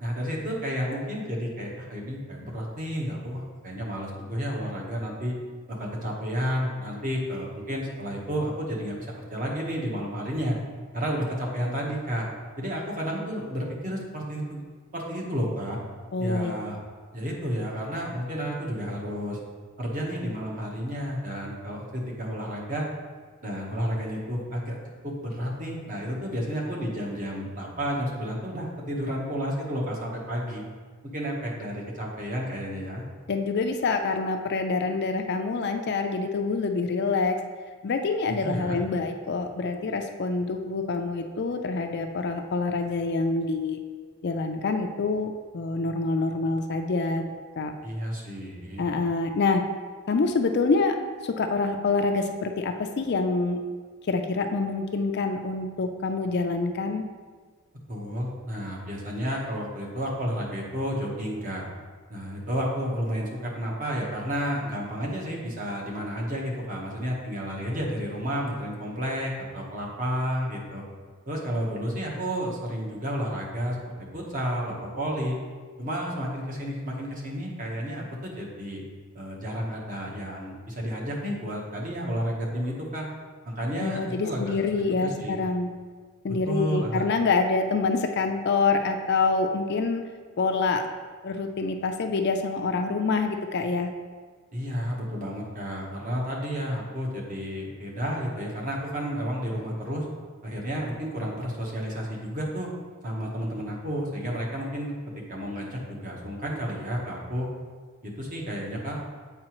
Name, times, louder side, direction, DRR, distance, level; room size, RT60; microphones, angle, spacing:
voice 1, 0.0-5.3 5.7-10.6 10.9-12.3 12.6-14.6 14.9-15.8 16.2-16.8 17.1-19.4 19.8-22.9 23.4-30.6 31.1-33.0 38.3-38.8 47.8-48.8 57.9-61.6 62.1-70.8 71.3-73.8 74.1-75.4 75.8-78.8 79.1-83.1 83.5-84.6 85.0-85.4 86.5-87.0 94.5-100.0 100.4-102.7 103.0-104.9 105.3-107.5 108.0-109.0, equal, 40° right, -2 dB, 1.0 m, -31 dB
voice 2, 16.1-16.5 33.3-37.4 37.8-43.8 44.2-47.3 47.6-47.7 48.8-49.6 50.1-51.0 51.2-53.6 54.1-57.0 83.8-85.7 86.2-90.0 90.4-90.8 91.2-93.9, left 4 dB, 50° left, 5 dB, 0.4 m, -26 dB
7.5 x 4.8 x 3.0 m, 1.5 s
head